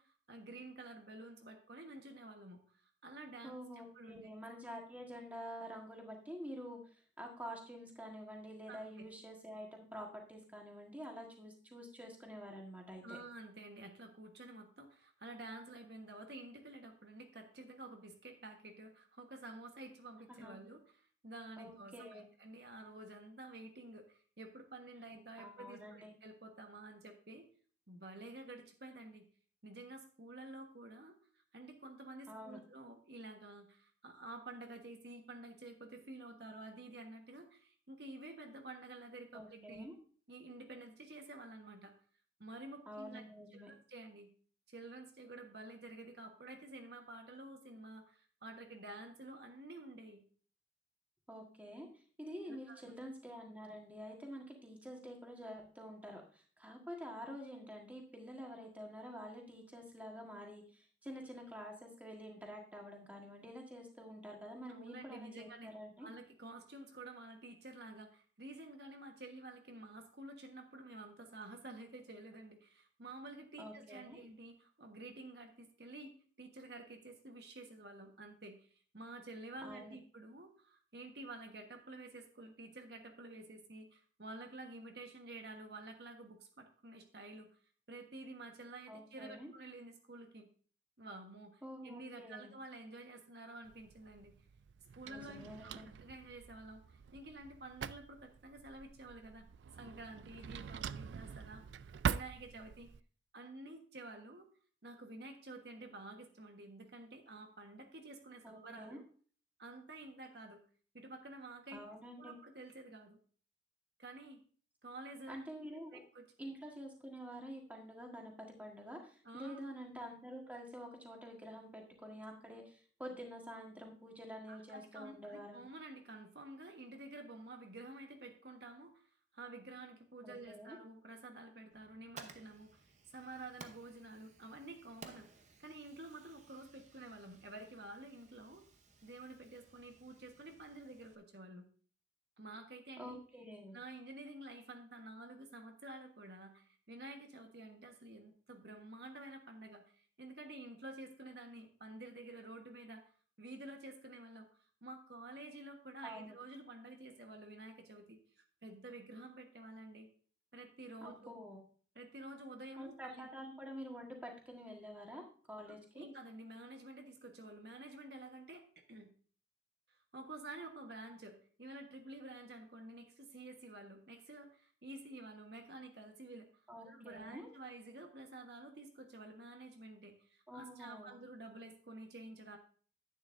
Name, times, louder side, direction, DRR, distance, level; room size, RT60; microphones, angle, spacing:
voice 1, 0.0-3.5 3.9-4.3 8.7-9.1 13.0-20.8 21.2-27.5 27.9-29.2 29.6-31.1 31.5-39.9 40.3-41.9 42.4-43.2 43.5-44.3 44.7-50.2 52.5-52.9 64.7-65.7 66.0-78.7 78.9-87.6 87.9-90.5 91.0-94.3 94.9-99.5 99.7-101.6 102.0-102.9 103.3-104.5 104.8-109.0 109.6-110.6 110.9-111.8 112.2-113.2 114.0-114.4 114.8-115.4 115.7-115.8 116.1-116.2 119.2-119.7 124.5-129.0 129.3-135.3 135.6-138.6 139.0-141.6 142.4-143.2 143.7-153.0 153.4-160.1 160.5-161.3 161.9-163.3 165.7-169.1 169.9-182.6, right 2 dB, 65° right, 4 dB, 1.3 m, -51 dB
voice 2, 3.4-13.2 20.3-20.5 21.6-22.3 25.4-26.1 32.3-32.6 39.3-40.0 42.9-43.7 51.3-66.1 73.6-74.2 79.6-80.0 88.9-89.5 91.6-92.5 95.0-95.9 108.4-109.0 111.7-112.3 115.3-116.0 116.4-125.6 130.2-130.8 143.0-143.8 156.0-156.3 161.0-161.6 162.8-166.1 176.7-177.5 180.5-181.2, equal, 10° right, 1 dB, 1.6 m, -48 dB
Drawer open or close, 93.6-103.0, right 7 dB, 80° right, 0.3 m, -44 dB
Fire, 131.7-141.2, right 4 dB, 40° right, 0.9 m, -59 dB
10.5 x 8.9 x 2.6 m, 0.43 s
head